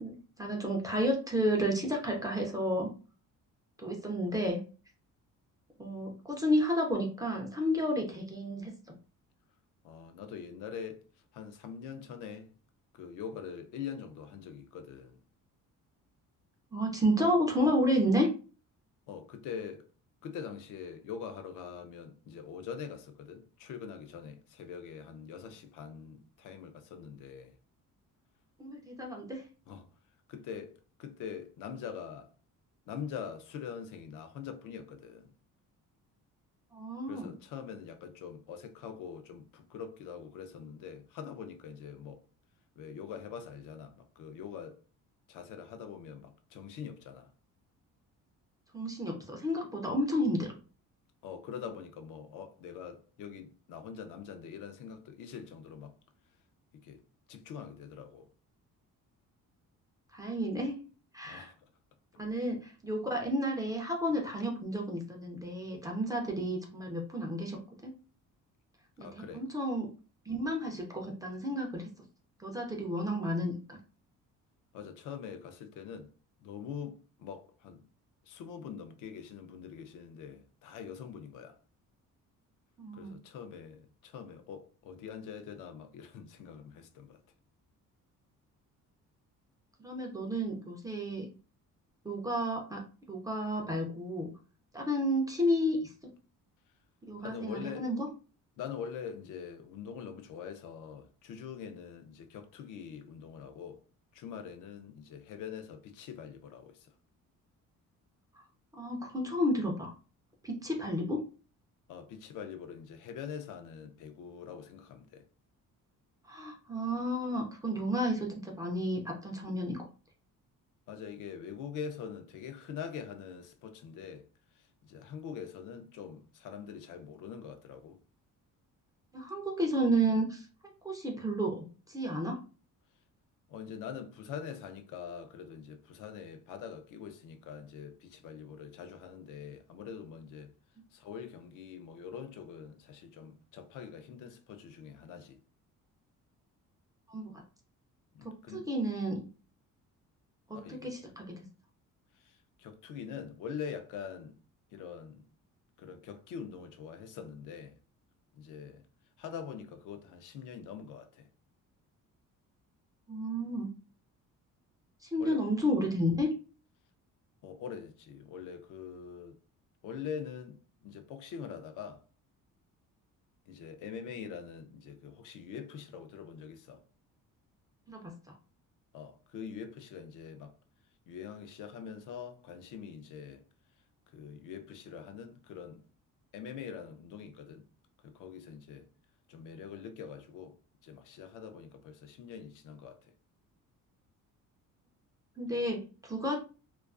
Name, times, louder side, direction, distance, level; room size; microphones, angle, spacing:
voice 1, 0.0-2.9 3.8-4.6 5.8-8.7 16.7-18.3 28.6-29.4 36.7-37.3 48.7-50.5 60.1-60.8 61.1-61.5 62.2-67.9 69.0-69.1 69.3-69.9 70.3-71.9 72.4-73.8 82.8-83.1 89.8-91.3 92.0-92.8 93.1-94.3 94.7-95.9 97.1-98.0 108.8-109.9 110.4-111.2 116.2-119.8 129.1-130.5 130.8-132.4 147.1-147.3 148.2-149.2 150.5-151.2 163.1-163.7 165.0-166.3 177.9-178.0 178.3-178.4 195.4-196.4, equal, 10° right, 0.3 m, -31 dB
voice 2, 9.8-11.0 11.3-12.5 12.9-15.2 19.1-19.9 20.2-27.6 29.7-29.9 30.3-32.3 32.9-35.3 37.1-42.2 42.8-44.8 45.3-47.3 51.2-56.0 56.7-57.0 57.3-58.3 61.2-61.7 69.0-69.5 74.7-76.1 76.4-77.8 78.2-81.6 82.9-87.2 97.2-97.9 98.6-103.8 104.1-106.9 111.9-115.3 120.9-124.3 124.5-128.0 133.5-140.5 140.9-145.4 148.1-148.6 150.5-150.9 152.1-154.4 154.7-155.3 155.8-157.8 158.3-158.9 159.2-161.3 165.2-165.4 167.4-169.4 169.8-172.0 173.5-176.8 178.9-180.6 181.1-183.4 184.1-185.8 186.3-187.6 188.0-188.9 189.3-190.6 190.8-193.1, left 7 dB, 70° left, 0.5 m, -44 dB
2.3 x 2.2 x 2.3 m
cardioid pair, 150°, 33 cm